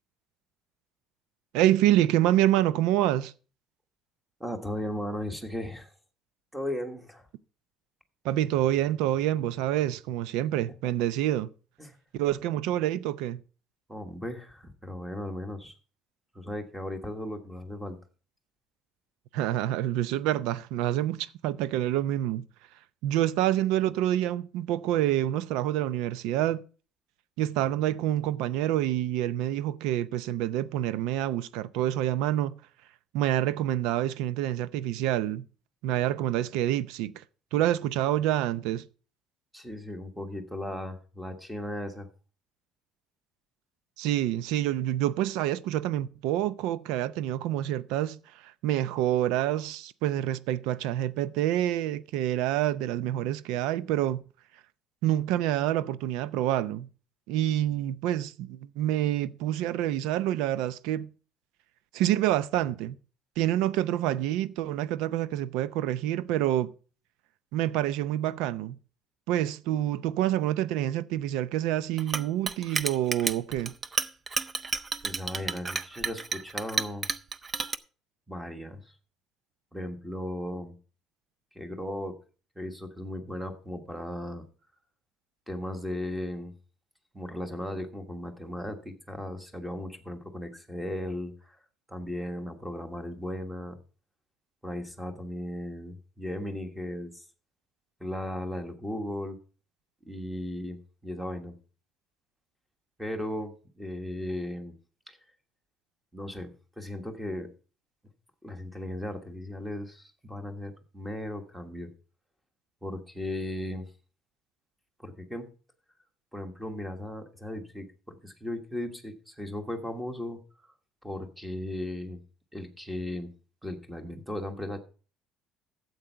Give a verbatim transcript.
Hey, Philly, ¿qué más, mi hermano? ¿Cómo vas? Ah, todo bien, hermano. Dice que todo bien. Papi, todo bien, todo bien, vos sabes, como siempre, bendecido. ¿Y vos qué, mucho boleíto o qué? Hombre, pero bueno, al menos. Tú sabes que ahorita eso es lo que nos hace falta. Eso es verdad, nos hace mucha falta que no es lo mismo. Yo estaba haciendo el otro día un un poco de unos trabajos de la universidad y estaba hablando ahí con un compañero y él me dijo que pues en vez de ponerme a buscar todo eso ahí a mano, me había recomendado es que una inteligencia artificial, me había recomendado es que DeepSeek. ¿Tú lo has escuchado ya antes? Sí, sí, un poquito la, la china esa. Sí, sí, yo, yo, yo, pues había escuchado también poco, que había tenido como ciertas mejoras pues respecto a ChatGPT, que era de las mejores que hay, pero nunca me había dado la oportunidad de probarlo. Y pues me puse a revisarlo y la verdad es que sí sirve bastante. Tiene uno que otro fallito, una que otra cosa que se puede corregir, pero me pareció muy bacano. Pues tú, tú conoces alguna otra inteligencia artificial que sea así útil o, o qué. Pues a ver, así que yo ya he escuchado varias. Por ejemplo, que Grok, que he visto que es muy buena como para temas de, como relacionados así como con matemáticas. Se ayuda mucho, por ejemplo, con Excel. También a programar es buena. Por ahí está también Gemini, que es la, la del Google y, y esa vaina. Pero, eh, no sé, pues siento que las inteligencias artificiales van a ser mero cambio. Porque, porque qué? Por ejemplo, mira esa, esa DeepSeek, porque es que yo vi que DeepSeek se hizo, fue famoso porque el que, pues el que la inventó, esa empresa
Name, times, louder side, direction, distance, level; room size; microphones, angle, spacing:
voice 1, 1.5-3.3 8.2-11.5 12.1-13.4 19.3-22.4 23.0-26.6 27.4-32.6 33.1-35.4 35.8-37.2 37.5-38.8 44.0-54.2 55.0-56.9 57.3-61.1 61.9-63.0 63.4-66.7 67.5-68.8 69.3-73.7, right 13 dB, 85° right, 0.6 m, -27 dB
voice 2, 4.4-5.9 6.5-7.3 11.8-12.0 13.9-15.8 16.3-18.0 39.5-42.1 75.0-77.1 78.3-78.9 79.7-80.7 81.5-82.2 82.5-84.4 85.5-86.5 87.1-91.6 91.9-93.8 94.6-97.2 98.0-99.4 100.1-100.8 101.0-101.5 103.0-104.8 105.1-105.2 106.1-107.5 108.4-111.9 112.8-113.9 115.0-115.5 116.3-120.4 121.0-122.2 122.5-123.3 123.6-124.8, left 1 dB, 5° right, 1.4 m, -36 dB
Chink clink, 72.0-77.8, right 4 dB, 20° right, 0.4 m, -31 dB
12.5 x 8.1 x 4.5 m
cardioid pair, 170°, 0 cm